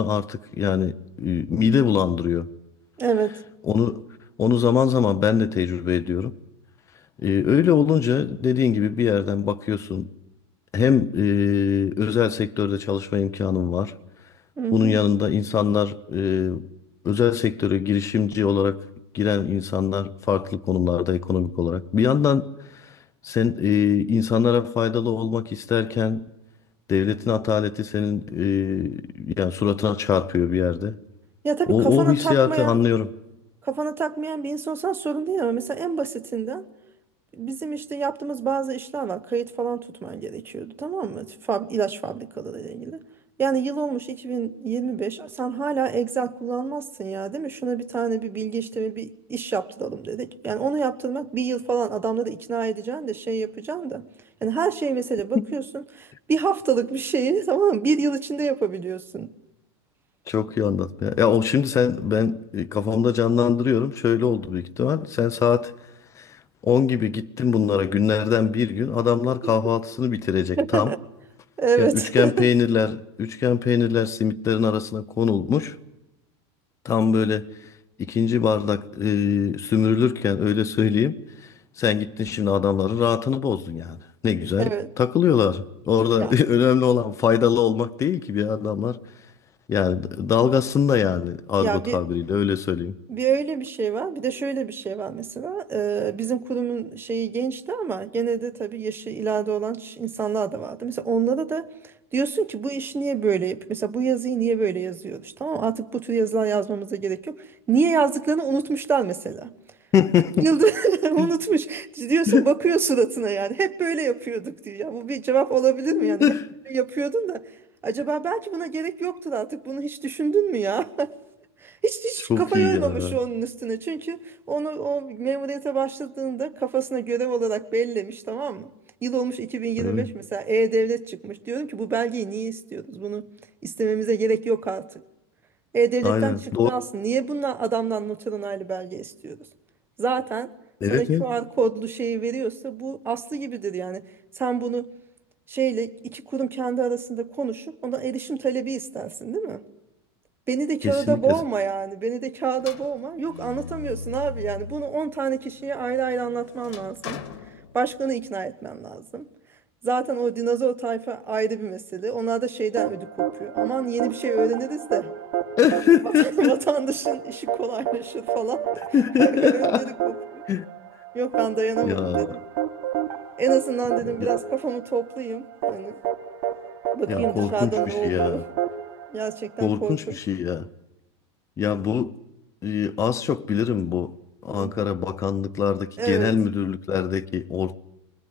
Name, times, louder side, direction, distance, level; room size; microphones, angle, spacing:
voice 1, 0.0-2.5 3.7-4.0 4.4-6.3 7.2-10.1 10.7-13.9 14.7-16.6 17.0-18.8 19.1-22.5 22.8-22.9 23.2-26.3 26.9-31.0 31.7-33.1 55.3-55.5 60.3-65.7 66.2-66.4 66.6-70.9 71.8-75.8 76.8-77.5 78.0-81.2 81.4-81.5 81.8-89.0 89.7-92.9 109.9-110.5 111.2-111.3 112.3-112.4 115.9-116.4 122.3-123.1 129.8-130.1 136.0-136.7 140.8-141.3 150.8-151.3 165.6-166.6 168.9-169.8 170.5-170.6 171.8-172.3 174.2-174.3 177.1-178.4 179.6-180.7 181.6-182.1 182.6-184.1 184.4-187.7, left 7 dB, 20° left, 0.8 m, -22 dB
voice 2, 3.0-3.4 14.6-15.0 31.4-32.8 33.6-36.7 37.3-43.0 43.4-54.0 54.4-59.3 70.6-71.0 71.6-72.5 84.6-84.9 86.2-86.3 91.6-92.0 93.1-101.7 102.1-107.4 107.7-109.5 110.4-116.3 116.7-117.4 117.8-121.1 121.6-124.2 124.5-128.7 129.0-133.3 133.6-134.9 135.7-139.4 140.0-140.5 140.9-144.0 144.3-144.9 145.5-149.6 150.5-157.2 157.7-159.3 159.8-165.1 166.2-168.6 169.2-170.4 171.1-172.4 173.4-176.0 176.9-178.4 179.1-180.2 184.5-184.8 186.0-186.3, right 5 dB, 15° right, 1.0 m, -26 dB
sound 1, 152.6-155.0 155.4-158.3, left 5 dB, 80° left, 2.3 m, -38 dB
sound 2, 162.8-179.6, right 12 dB, 55° right, 3.2 m, -28 dB
24.5 x 20.0 x 9.6 m
supercardioid pair, 155°, 15 cm